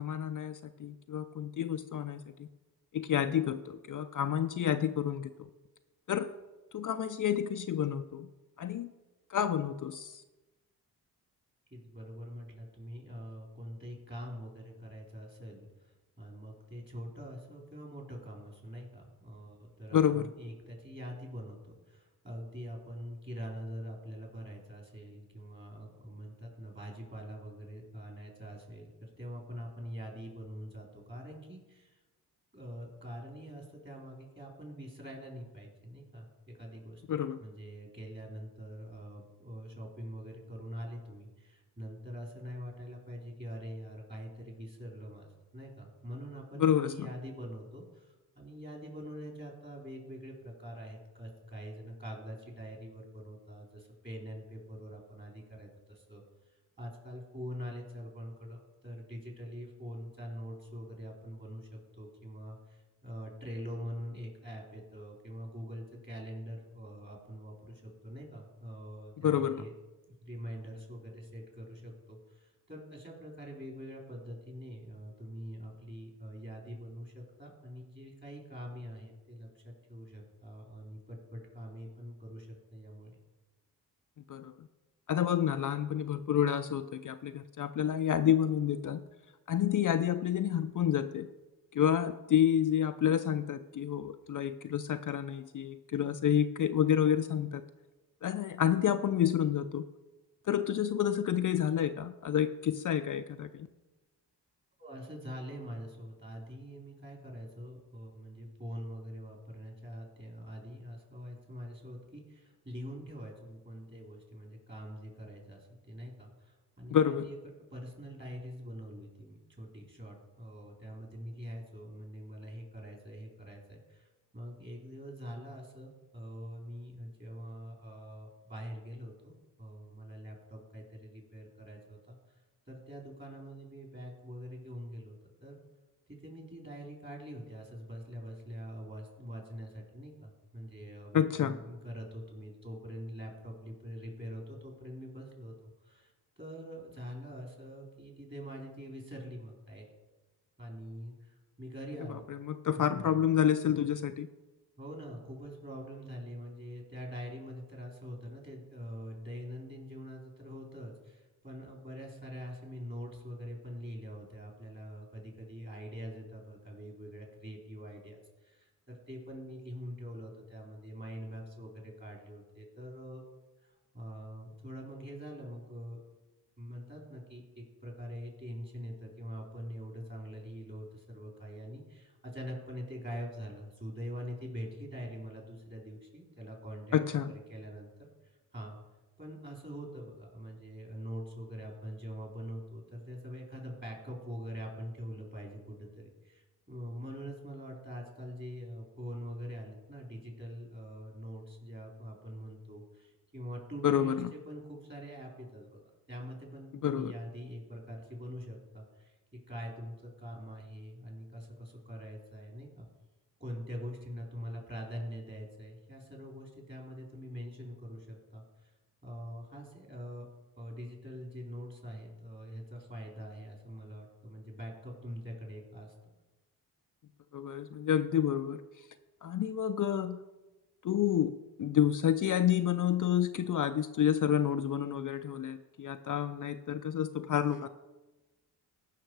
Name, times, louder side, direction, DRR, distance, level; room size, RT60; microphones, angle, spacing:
voice 1, 0.0-2.5 2.9-5.5 6.1-6.3 6.7-8.3 8.6-8.9 9.3-10.2 19.9-20.3 37.1-37.4 46.6-47.1 69.2-69.6 84.3-84.5 85.1-89.0 89.5-91.3 91.7-97.6 98.2-99.8 100.5-103.7 116.9-117.3 141.1-141.5 152.1-154.3 186.9-187.3 203.8-204.3 206.8-207.1 227.3-228.6 229.2-230.2 230.8-231.3 231.6-237.7, left 9 dB, 50° left, 9 dB, 0.5 m, -29 dB
voice 2, 11.7-32.0 32.5-36.3 36.6-45.3 45.5-56.2 56.8-69.7 70.2-83.2 100.5-100.6 104.8-124.1 124.3-129.3 129.6-132.2 132.7-135.2 135.4-135.6 136.1-145.5 145.8-146.1 146.4-149.9 150.6-152.3 152.8-153.2 154.8-173.2 173.6-176.0 176.6-188.8 189.2-212.9 213.4-218.7 219.0-220.3 220.6-226.1, equal, 30° right, 0 dB, 3.8 m, -44 dB
15.0 x 5.9 x 4.7 m, 1.1 s
cardioid pair, 65°, 39 cm